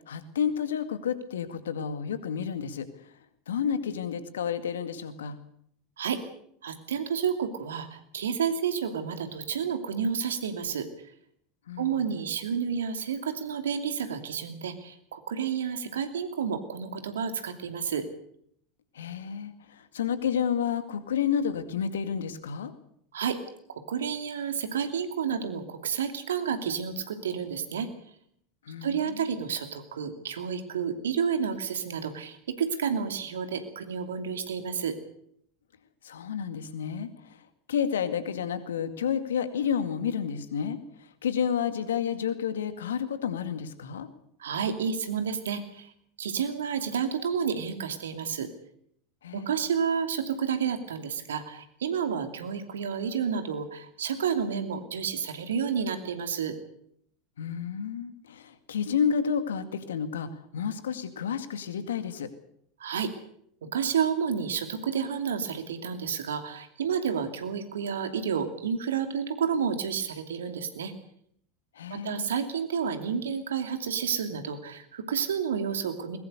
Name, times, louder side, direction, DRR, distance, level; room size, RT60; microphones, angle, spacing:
voice 1, 0.1-2.9 3.5-5.4 11.7-12.1 19.0-22.7 28.7-29.3 36.0-37.4 37.7-40.8 41.2-44.1 49.2-49.6 57.4-62.3 71.8-72.3, left 7 dB, 70° left, 10 dB, 2.1 m, -30 dB
voice 2, 6.6-10.9 11.8-18.0 23.1-23.4 23.7-27.9 28.8-34.9 44.4-45.9 46.2-48.5 49.3-56.6 62.8-63.1 63.6-70.9 71.9-76.2, right 7 dB, 75° right, 8 dB, 2.7 m, -30 dB
21.5 x 20.5 x 6.8 m, 0.69 s
figure-of-eight pair, 80°, 0 cm